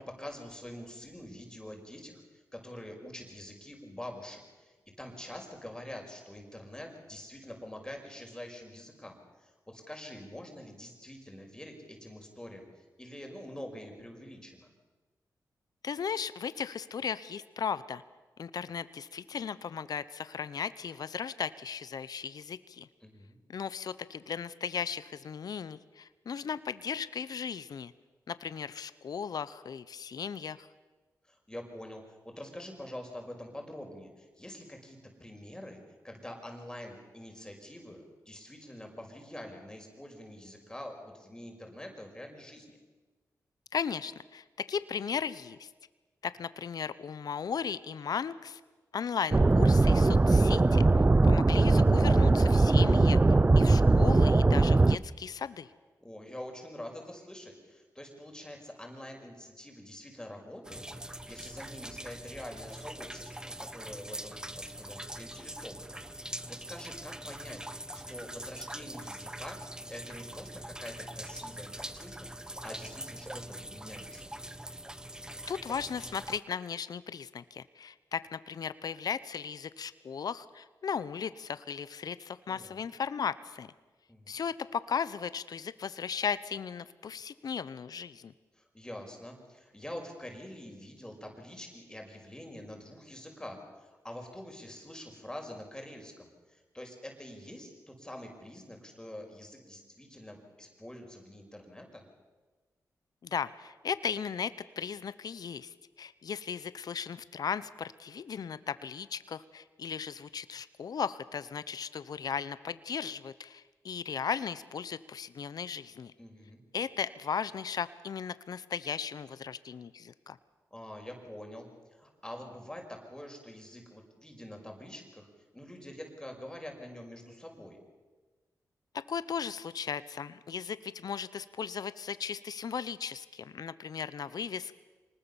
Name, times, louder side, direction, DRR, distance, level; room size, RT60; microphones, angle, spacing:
voice 1, 0.0-14.7 23.0-23.4 31.2-42.8 56.0-67.6 67.9-69.6 69.9-72.3 72.6-74.3 82.5-82.9 84.1-84.4 88.5-102.0 116.2-116.6 120.7-125.3 125.5-127.8, left 1 dB, 10° left, 2 dB, 5.8 m, -46 dB
voice 2, 15.8-18.0 18.4-22.9 23.5-27.9 28.3-30.7 43.7-45.7 46.2-48.6 48.9-50.8 51.2-53.2 53.6-55.7 75.5-83.7 84.3-88.3 103.2-116.1 116.7-120.4 128.9-134.8, left 7 dB, 70° left, 15 dB, 0.8 m, -36 dB
sound 1, 49.3-55.0, right 2 dB, 25° right, 0.7 m, -21 dB
sound 2, 60.6-76.4, right 1 dB, 10° right, 1.0 m, -43 dB
25.5 x 19.5 x 7.2 m, 1.3 s
cardioid pair, 55°, 7 cm